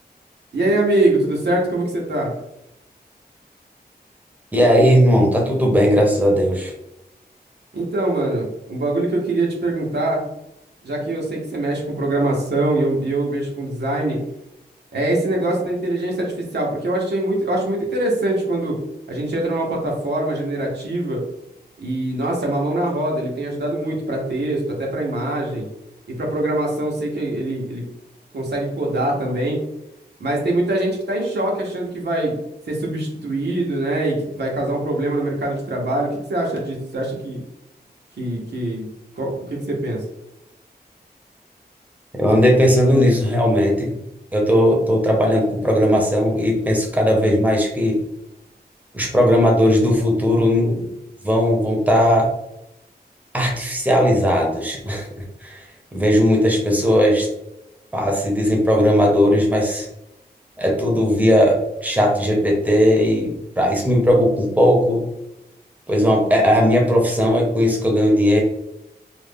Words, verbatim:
E aí, amigo, tudo certo? Como que você tá? E aí, irmão, tá tudo bem, graças a Deus. Então, mano, um bagulho que eu queria te perguntar, já que eu sei que você mexe com programação e eu, e eu mexo com design, é esse negócio da inteligência artificial, porque eu achei muito, eu acho muito interessante quando a gente entra numa plataforma generativa e, nossa, é uma mão na roda, ele tem ajudado muito para texto, até para imagem, e para programação eu sei que ele, ele consegue codar também, mas tem muita gente que está em choque achando que vai ser substituído, né, e que vai causar um problema no mercado de trabalho. O que que você acha disso? Você acha que, que, que qual- o que que você pensa? Eu andei pensando nisso realmente. Eu tô, tô trabalhando com programação e penso cada vez mais que os programadores do futuro vão vão estar artificializados. Vejo muitas pessoas pá, se dizem programadores, mas é tudo via chat G P T e pá, isso me preocupa um pouco, pois uma- é- a minha profissão é com isso que eu ganho dinheiro.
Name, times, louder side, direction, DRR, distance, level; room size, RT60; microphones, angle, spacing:
voice 1, 0.5-2.3 7.7-10.2 10.8-14.2 14.9-18.8 19.1-21.2 21.8-25.7 26.2-27.8 28.3-29.6 30.2-32.4 32.7-37.4 38.2-38.9 39.1-40.0, right 1 dB, 80° right, -1 dB, 0.8 m, -23 dB
voice 2, 4.5-6.7 42.1-43.9 44.3-48.0 48.9-50.9 51.2-52.3 53.3-55.1 55.4-55.7 55.9-57.3 57.9-59.9 60.6-65.0 65.9-68.4, equal, 10° right, -1 dB, 0.6 m, -17 dB
2.4 x 2.0 x 3.4 m, 0.84 s
wide cardioid pair, 95°, 17 cm